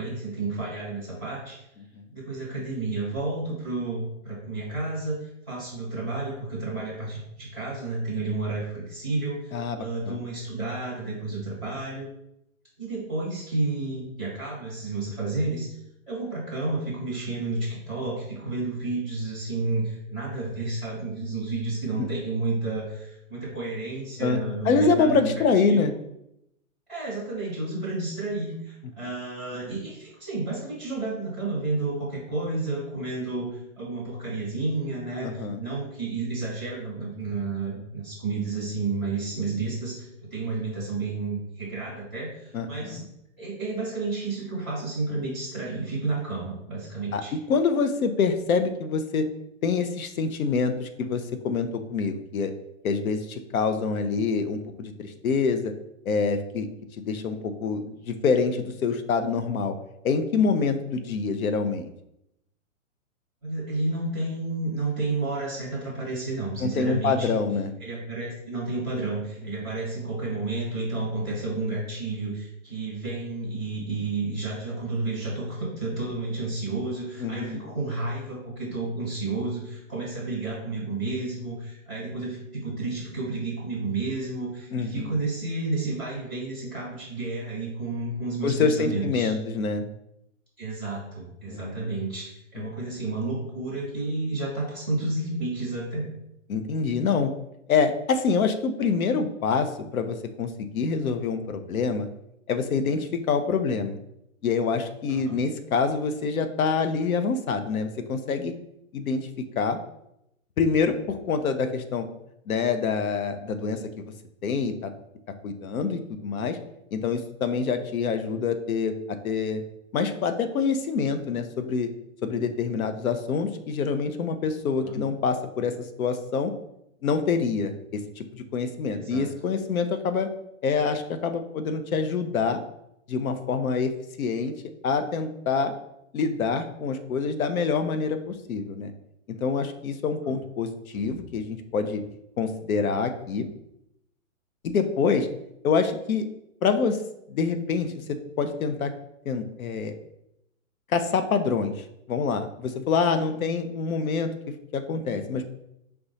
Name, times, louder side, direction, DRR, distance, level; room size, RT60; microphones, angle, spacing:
voice 1, 0.0-1.6 2.1-12.1 12.8-15.8 16.1-25.3 25.7-25.9 26.9-43.0 43.4-47.3 63.4-67.4 67.8-89.3 90.6-96.1 105.1-105.3 124.8-125.0 128.9-129.3 140.2-140.4, right 3 dB, ahead, -14 dB, 0.9 m, -31 dB
voice 2, 24.2-25.9 35.2-35.6 42.5-43.1 47.1-49.3 49.6-52.5 52.8-55.7 56.1-56.7 57.0-59.7 60.0-61.9 66.6-67.7 77.2-77.6 84.7-85.1 88.4-89.9 91.5-91.9 92.6-92.7 96.5-97.3 97.7-102.1 102.5-104.0 104.4-108.5 108.9-109.3 109.6-109.8 110.6-112.1 112.5-114.1 114.4-114.9 115.4-116.6 116.9-118.9 119.2-119.6 119.9-121.9 122.2-126.5 127.0-128.2 128.5-130.3 130.6-132.6 133.1-133.9 134.2-134.5 134.8-135.7 136.1-138.9 139.3-142.0 142.4-143.5 144.6-145.3 145.6-146.3 146.6-147.0 147.3-148.9 149.3-149.9 150.9-154.3 154.7-155.5, left 5 dB, 85° left, 7 dB, 0.7 m, -26 dB
5.0 x 2.3 x 3.9 m, 0.81 s
hypercardioid pair, 175°, 41 cm